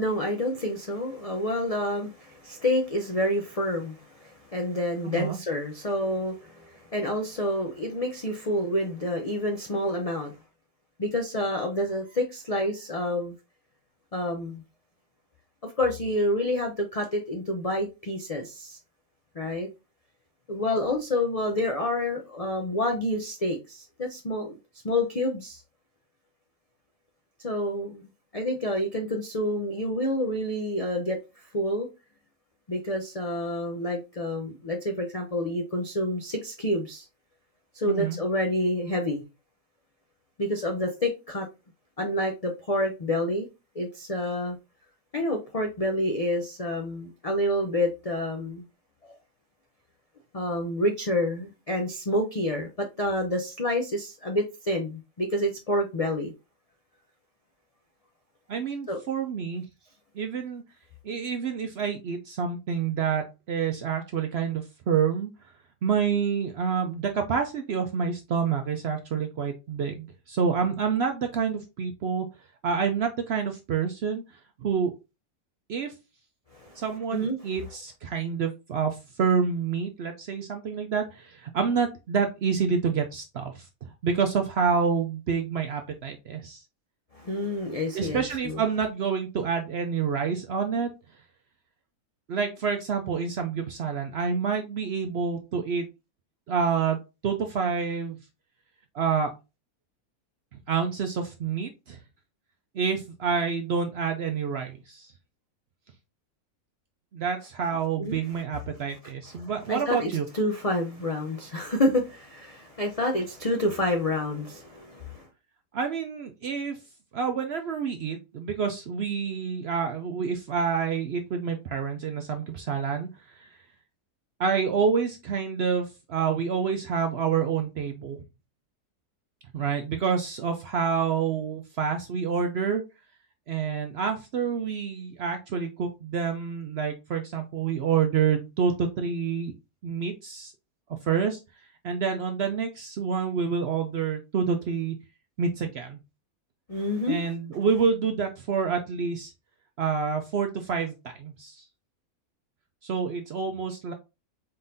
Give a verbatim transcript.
No, I don't think so. Uh, well, um, steak is very firm and then Uh-huh. denser. So, and also it makes you full with uh, even small amount because uh, of the thick slice of. Um, of course, you really have to cut it into bite pieces, right? Well, also, well, there are um, wagyu steaks. That's small, small cubes. So I think uh, you can consume. You will really uh, get full because uh, like um, let's say for example you consume six cubes, so that's Mm-hmm. already heavy because of the thick cut. Unlike the pork belly, it's uh, I know pork belly is um, a little bit um, um, richer and smokier, but uh, the slice is a bit thin because it's pork belly. I mean, So for me, even e- even if I eat something that is actually kind of firm, my um the capacity of my stomach is actually quite big. So I'm I'm not the kind of people. Uh, I'm not the kind of person who, if someone mhm. eats kind of uh, firm meat, let's say something like that, I'm not that easily to get stuffed because of how big my appetite is. Mm, I see, I Especially if see. I'm not going to add any rice on it. Like for example, in some gyupsalan, I might be able to eat uh two to five uh ounces of meat if I don't add any rice. That's how big my appetite is. But I what thought about it's you? two five rounds. I thought it's two to five rounds. I mean, if uh, whenever we eat, because we uh we, if I eat with my parents in a samgyeopsalan, I always kind of uh we always have our own table, right? Because of how fast we order, and after we actually cook them, like for example, we ordered two to three meats uh, first, and then on the next one we will order two to three meats again, Mm-hmm. and we will do that for at least uh four to five times. So it's almost like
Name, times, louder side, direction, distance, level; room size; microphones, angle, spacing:
voice 1, 0.0-10.3 11.0-13.4 14.1-14.6 15.6-18.8 19.3-19.7 20.5-24.6 24.8-25.6 27.4-28.0 28.3-31.9 32.7-37.1 37.7-39.2 40.4-41.5 42.0-43.5 43.7-44.6 45.1-48.7 50.3-56.3 58.9-59.0 76.5-76.8 77.1-77.4 87.1-88.6 108.0-108.2 109.3-115.3 146.7-147.2, left 1 dB, 60° left, 0.3 m, -28 dB
voice 2, 5.1-5.4 37.9-38.2 58.5-59.7 60.2-60.6 61.0-65.3 65.8-72.3 72.6-74.2 74.6-74.9 75.7-75.9 76.8-86.6 87.9-90.9 92.3-95.8 96.5-97.0 97.2-98.2 98.9-99.3 100.7-102.0 102.7-105.1 107.1-110.3 115.7-116.8 117.1-123.5 124.4-128.2 129.5-132.8 133.5-139.5 139.8-140.5 141.0-141.4 141.8-145.0 145.4-146.0 147.1-149.3 149.8-151.6 152.8-153.9, right 6 dB, 65° right, 0.6 m, -28 dB
4.4 x 3.8 x 2.6 m
omnidirectional pair, 1.6 m